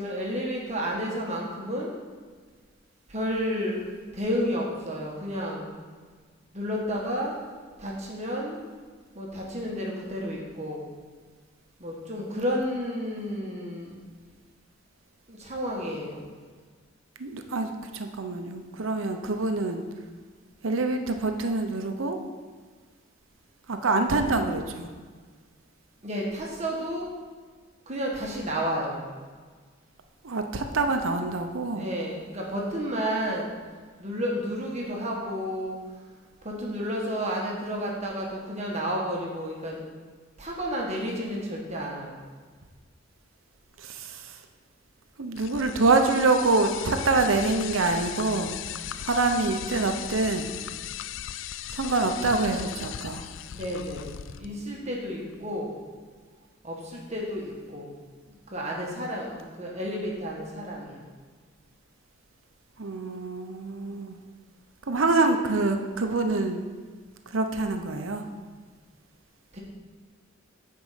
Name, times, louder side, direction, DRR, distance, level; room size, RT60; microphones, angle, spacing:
voice 1, 0.0-1.9 3.1-5.7 6.5-7.4 7.8-8.6 9.1-10.9 11.8-14.0 15.3-16.2 26.0-27.1 27.9-29.0 31.7-33.5 34.0-35.8 36.4-39.8 40.4-42.2 53.5-55.7 56.6-57.9 58.5-61.0 69.5-69.6, equal, 35° right, -2 dB, 1.4 m, -31 dB
voice 2, 17.2-19.8 20.6-22.2 23.7-24.9 30.2-31.8 43.8-44.4 45.2-48.6 49.0-50.5 51.7-53.2 62.8-64.2 64.9-66.6 67.3-68.2, right 3 dB, 80° right, 6 dB, 0.8 m, -26 dB
sound 1, 45.3-54.5, left 10 dB, 65° left, 0.3 m, -37 dB
9.0 x 4.7 x 5.7 m, 1.5 s
head